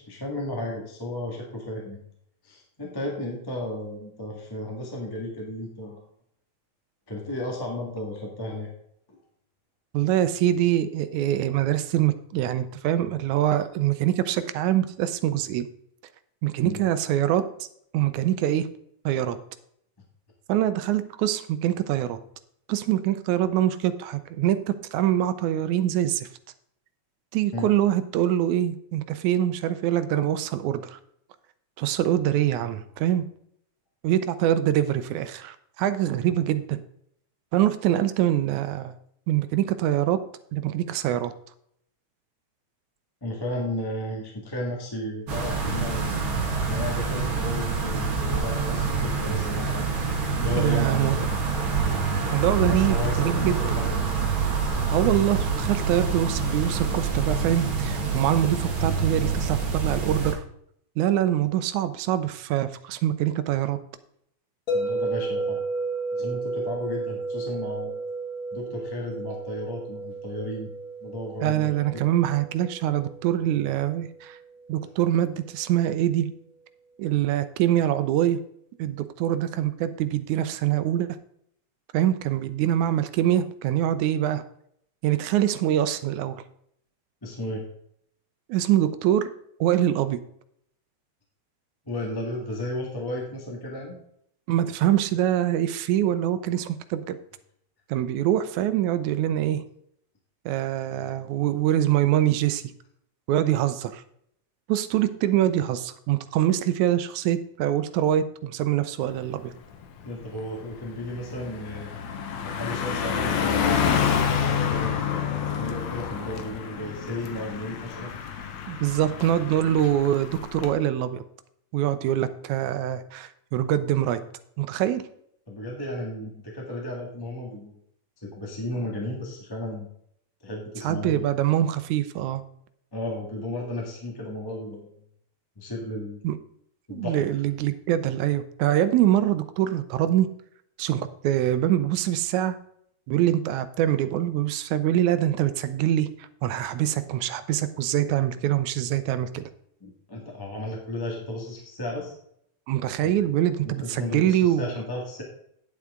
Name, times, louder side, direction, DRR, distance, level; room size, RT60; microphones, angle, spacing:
voice 1, 0.1-2.0 2.4-6.0 7.1-8.7 16.6-16.8 27.5-27.7 43.2-46.2 46.7-49.9 50.4-51.2 52.7-54.0 64.7-65.6 66.1-67.9 68.5-70.7 71.0-72.0 87.2-87.7 91.8-93.9 110.0-111.9 112.4-115.0 115.6-118.1 125.5-127.8 128.2-129.9 130.4-131.2 132.9-134.9 135.6-136.2 136.9-137.3 149.8-152.1 153.0-153.1 153.6-155.2, left 1 dB, 10° left, -1 dB, 1.3 m, -34 dB
voice 2, 9.9-15.7 16.4-17.7 17.9-18.7 19.1-19.4 20.5-22.2 22.7-26.3 27.3-31.0 31.8-33.3 34.0-36.8 37.5-39.0 39.3-40.2 40.5-41.3 50.6-51.2 52.3-53.6 54.9-60.4 61.0-63.8 71.4-74.4 74.7-76.3 77.0-78.4 78.8-81.1 81.9-84.4 85.0-86.4 88.5-89.3 89.6-90.2 94.5-97.2 97.9-99.6 100.5-102.6 103.3-104.0 104.7-109.5 118.7-121.2 121.7-124.2 124.6-125.0 130.8-132.4 136.2-136.4 136.9-140.3 140.8-142.6 143.1-149.4 152.7-154.7, right 12 dB, 85° right, 12 dB, 2.1 m, -24 dB
sound 1, 45.3-60.3, right 5 dB, 50° right, 2.1 m, -26 dB
sound 2, 64.7-74.8, right 3 dB, 35° left, 1.6 m, -33 dB
Car passing by, 109.1-109.4 109.7-120.7, left 7 dB, 75° left, 2.2 m, -28 dB
9.5 x 8.2 x 3.7 m, 0.70 s
omnidirectional pair, 3.3 m